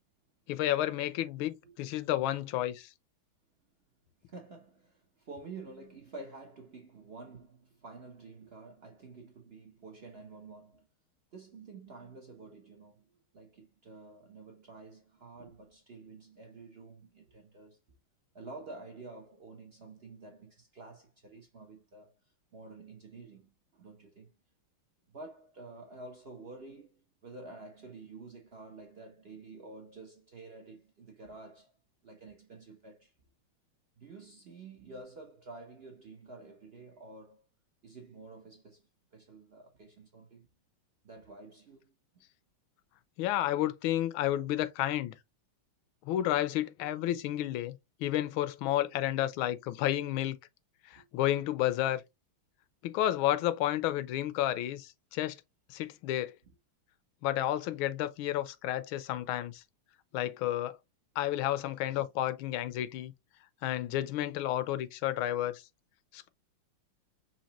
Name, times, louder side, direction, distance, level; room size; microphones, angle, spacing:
voice 1, 0.5-2.9 43.2-45.2 46.0-47.7 48.0-50.4 50.9-52.0 52.8-55.3 55.7-56.3 57.2-59.6 60.1-60.8 61.2-63.1 63.6-65.6 66.1-66.3, left 13 dB, 75° left, 1.3 m, -31 dB
voice 2, 4.2-10.9 11.3-17.8 18.3-22.2 22.5-24.3 25.1-31.7 32.0-33.1 34.0-37.4 37.8-38.8 39.1-40.5 41.0-41.9 50.9-51.0, right 3 dB, 80° right, 0.5 m, -50 dB
5.8 x 2.8 x 2.9 m
omnidirectional pair, 2.4 m